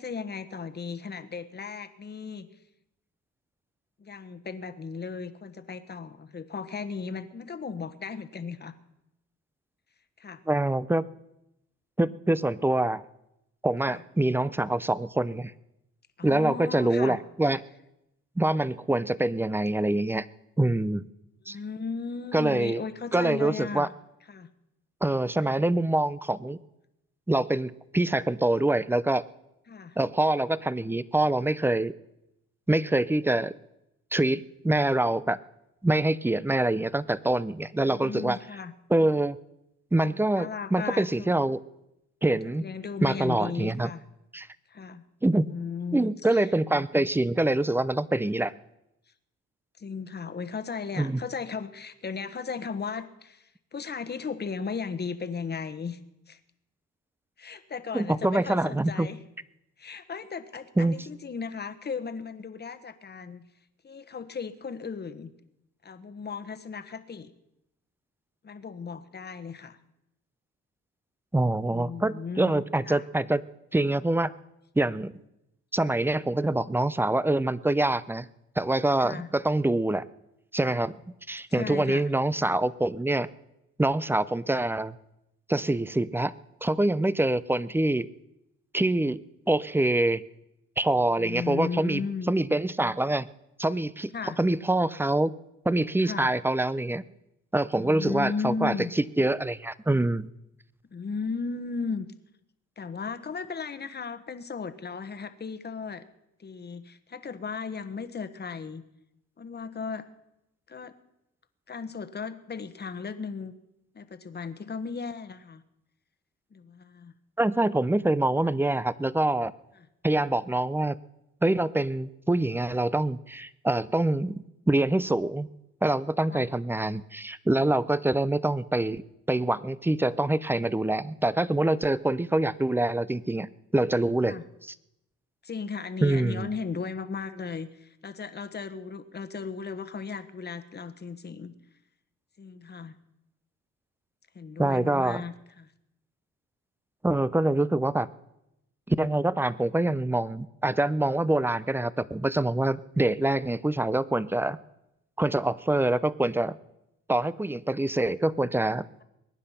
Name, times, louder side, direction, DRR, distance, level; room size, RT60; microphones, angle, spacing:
voice 1, 0.0-2.5 4.0-8.7 10.2-10.4 13.9-14.0 16.2-17.2 21.5-23.9 24.3-24.5 29.7-30.0 37.9-38.7 40.0-41.3 42.6-44.0 44.7-45.0 45.4-46.4 49.8-56.0 56.3-56.4 57.4-59.2 59.8-63.4 63.8-65.3 65.8-67.3 68.4-69.8 71.6-73.0 79.0-79.3 81.5-82.0 91.2-92.3 94.1-94.4 96.0-96.3 97.7-98.9 100.9-102.1 102.8-106.0 106.4-108.8 109.4-110.0 110.7-110.9 111.7-113.5 113.9-115.6 116.5-117.1 126.3-126.5 134.3-134.4 135.4-141.5 142.4-142.9 144.3-145.7, left 5 dB, 35° left, 10 dB, 1.3 m, -36 dB
voice 2, 10.5-11.1 12.0-13.0 13.6-15.5 16.2-17.6 18.4-20.2 20.6-21.0 21.5-21.6 22.3-22.8 23.1-23.9 25.0-26.6 27.3-29.2 30.0-31.9 32.7-33.5 34.1-35.4 35.8-38.4 38.9-39.4 39.9-41.6 42.2-42.6 43.0-43.9 44.3-44.5 45.2-45.5 45.9-48.5 51.0-51.2 57.9-59.1 60.8-61.0 71.3-73.4 73.7-74.3 74.8-75.1 75.7-78.3 78.6-80.0 80.5-81.0 81.3-83.3 83.8-84.9 85.5-86.3 86.6-88.1 88.7-90.2 90.8-93.3 93.6-94.1 94.4-95.3 95.7-97.0 97.5-100.3 117.4-119.5 120.0-121.0 121.4-125.5 125.8-129.0 129.3-133.5 133.7-134.4 136.0-136.5 144.6-145.2 147.0-148.1 148.9-154.6 155.2-156.5 157.1-158.8, right 1 dB, 5° right, 18 dB, 0.5 m, -25 dB
22.0 x 9.9 x 5.7 m, 0.86 s
cardioid pair, 90°, 30 cm